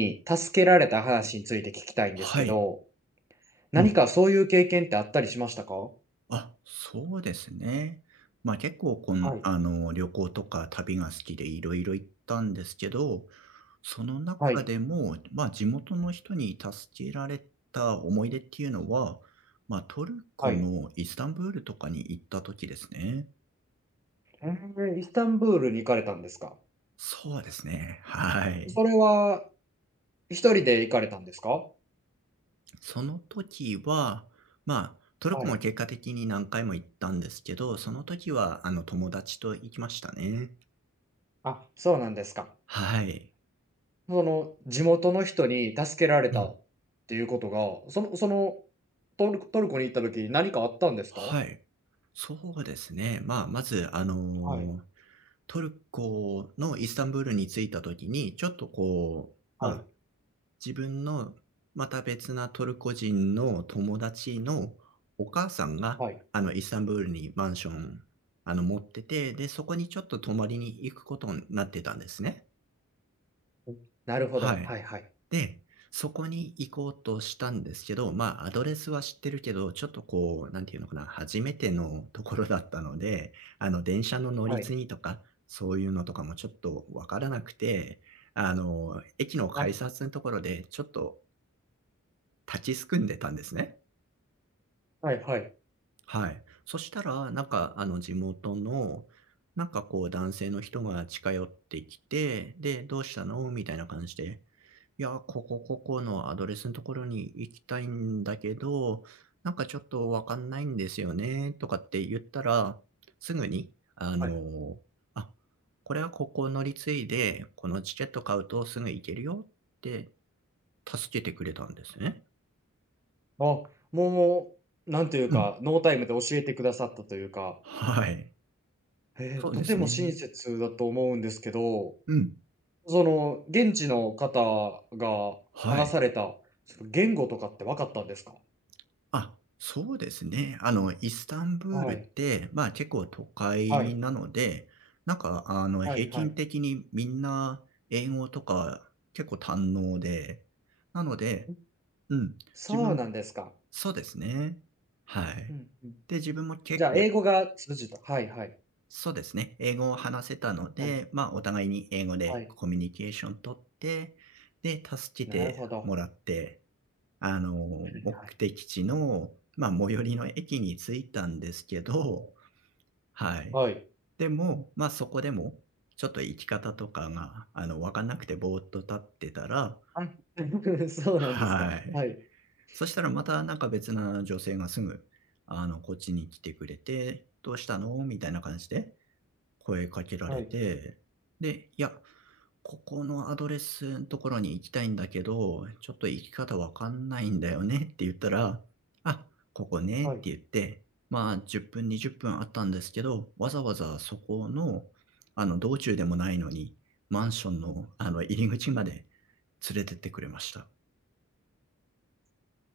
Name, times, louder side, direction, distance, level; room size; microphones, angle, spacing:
voice 1, 0.0-2.7 3.7-5.9 9.2-9.4 14.4-14.6 20.4-20.6 24.4-26.5 28.8-29.4 30.3-31.6 35.3-35.5 41.4-42.5 44.1-46.5 47.1-48.5 49.2-51.3 54.5-54.6 59.6-59.8 66.0-66.1 73.7-73.8 74.1-74.8 84.5-84.6 89.6-89.7 95.0-95.4 114.2-114.3 123.4-123.6 123.9-124.4 124.9-127.5 129.2-131.9 132.9-135.3 135.7-136.3 136.8-138.2 141.7-142.0 143.7-143.9 145.9-146.3 152.7-153.5 155.5-155.9 156.8-158.5 160.8-160.9 162.3-162.4 165.3-165.8 173.5-173.7 180.0-180.1 180.4-181.7 181.9-182.1 190.3-190.5 200.0-200.2, right 1 dB, 15° right, 1.2 m, -27 dB
voice 2, 2.2-2.6 3.8-3.9 6.3-8.0 8.4-17.4 17.7-19.2 19.7-23.3 27.0-28.8 32.8-34.3 34.7-34.9 35.2-40.5 42.7-43.3 46.3-46.5 51.1-51.6 52.2-55.2 55.5-59.3 59.6-59.8 60.6-61.3 61.8-64.7 65.2-66.0 66.3-68.0 68.5-72.4 74.4-74.7 75.3-85.2 85.5-91.1 92.5-93.7 96.1-99.1 99.6-104.4 104.7-112.8 113.2-113.7 114.0-114.8 115.2-115.3 115.9-119.4 119.8-120.1 120.9-122.2 125.3-125.5 127.6-128.3 129.4-130.1 132.1-132.4 135.5-135.9 139.1-139.3 139.6-144.6 145.1-147.6 147.9-148.8 149.1-150.4 150.9-151.5 152.1-152.4 152.7-153.0 153.7-154.6 155.1-155.5 156.1-157.0 158.9-166.5 167.2-172.3 173.2-173.6 174.2-175.6 176.0-179.8 181.2-182.0 182.7-185.0 185.5-188.9 189.6-190.9 191.4-192.1 192.6-198.6 199.0-199.2 199.6-200.8 201.1-204.9 205.4-206.7 207.1-209.0 209.6-210.6, right 4 dB, 65° right, 0.6 m, -32 dB
18.0 x 7.7 x 3.4 m
head